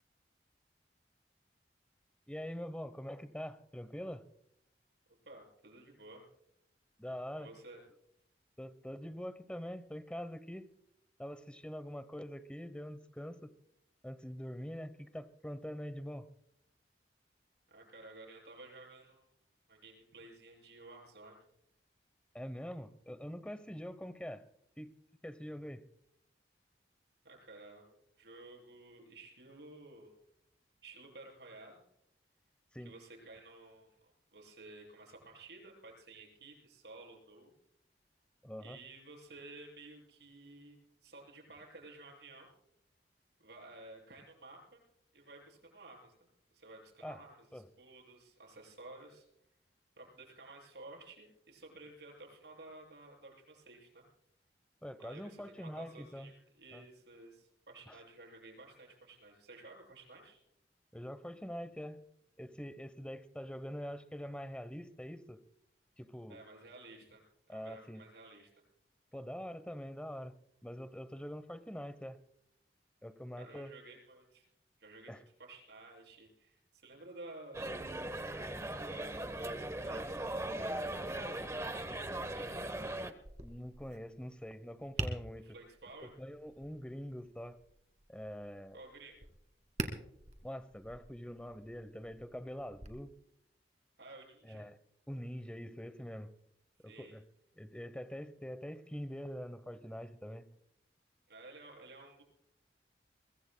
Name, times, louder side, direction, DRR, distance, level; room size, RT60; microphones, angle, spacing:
voice 1, 2.3-4.2 7.0-7.5 8.6-10.7 11.2-13.5 14.0-16.3 22.3-24.4 24.8-24.9 25.2-25.8 32.7-32.9 38.4-38.8 47.0-47.2 47.5-47.6 54.8-56.3 56.7-56.8 57.9-58.0 60.9-62.0 62.4-65.4 66.0-66.4 67.5-68.0 69.1-70.3 70.6-72.2 73.0-73.7 75.1-75.2 83.4-85.6 86.0-87.6 88.1-88.8 90.4-93.1 94.4-94.8 95.1-96.3 96.8-97.2 97.6-100.4, equal, 5° left, 13 dB, 0.9 m, -44 dB
voice 2, 5.2-6.3 7.4-7.8 17.7-19.3 19.7-21.4 27.2-30.1 30.8-31.8 32.8-37.5 38.6-42.5 43.4-44.8 45.1-49.3 50.0-54.0 55.0-60.4 66.3-67.2 67.5-68.5 73.4-74.5 74.8-77.9 78.8-81.9 82.3-82.7 85.0-85.1 85.4-86.2 88.7-89.3 94.0-94.6 96.9-97.1 101.3-102.2, right 2 dB, 70° right, 0 dB, 7.3 m, -54 dB
sound 1, 77.5-83.1, right 1 dB, 15° right, 1.1 m, -39 dB
Tap, 83.2-92.9, right 2 dB, 40° right, 2.3 m, -46 dB
23.0 x 23.0 x 2.3 m, 0.75 s
head